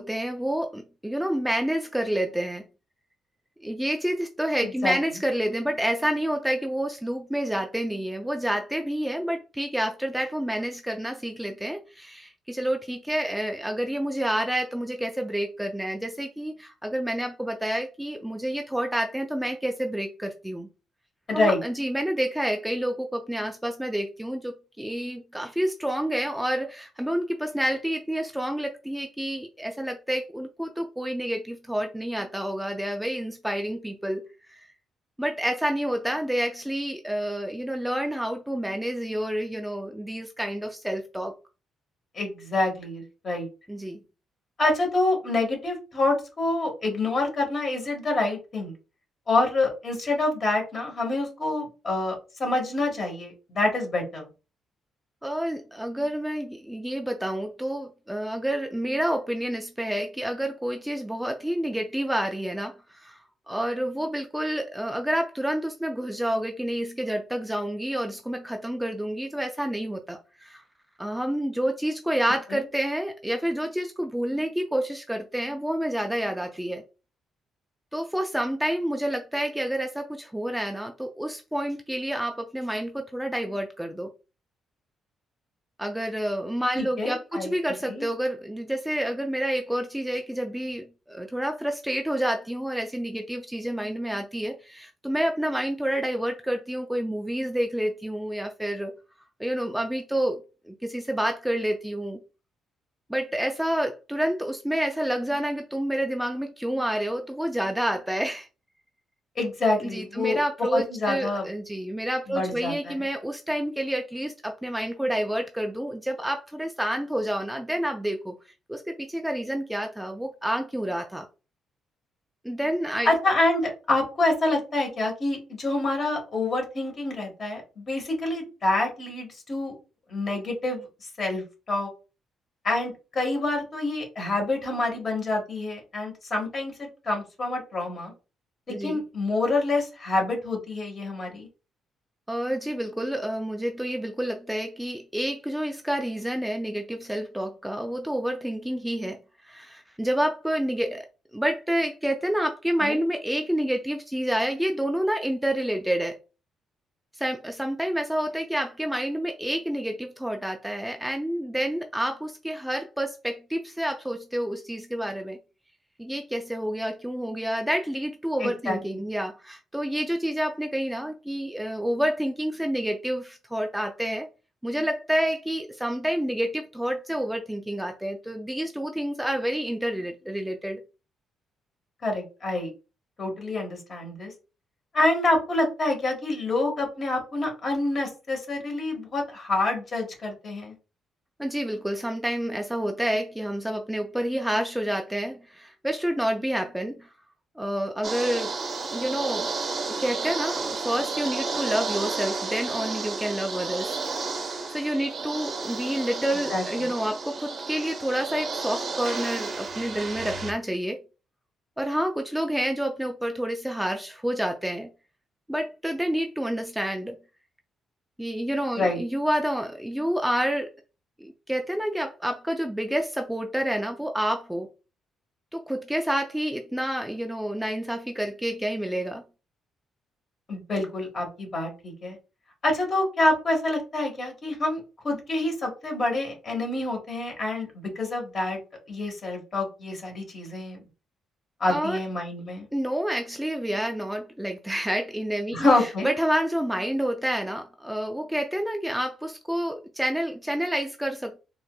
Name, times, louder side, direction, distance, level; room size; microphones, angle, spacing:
voice 1, 0.0-2.6 3.6-20.7 21.3-34.6 35.2-41.3 43.7-44.0 55.2-70.6 71.0-76.8 77.9-84.1 85.8-98.9 99.4-100.4 100.7-102.2 103.1-108.5 109.8-118.4 118.7-121.3 122.4-123.1 138.7-139.0 142.3-149.2 149.4-151.1 151.3-156.2 157.1-165.4 166.0-174.3 174.6-180.8 191.4-197.1 197.6-198.5 198.9-199.5 199.9-204.0 204.7-211.0 211.8-214.9 215.5-217.2 218.2-220.7 221.2-224.7 225.5-229.2 241.7-242.0 242.7-251.4, right 1 dB, 5° right, 0.4 m, -29 dB
voice 2, 4.6-5.0 21.3-21.6 42.1-43.5 44.6-48.7 49.3-54.2 72.5-72.6 86.8-87.5 87.9-88.0 109.4-110.4 110.7-111.4 112.3-113.1 123.0-129.7 130.1-130.9 131.2-131.4 131.7-131.9 132.6-138.1 138.7-141.5 152.8-153.0 168.4-168.8 182.0-182.7 183.2-184.3 184.9-190.7 206.5-206.6 218.8-219.0 230.5-232.2 232.6-238.6 238.9-240.8 241.6-242.7 245.5-246.1, left 2 dB, 45° left, 1.5 m, -27 dB
sound 1, 198.0-210.5, right 4 dB, 45° right, 0.7 m, -32 dB
4.1 x 2.5 x 2.2 m
cardioid pair, 90°, 0 cm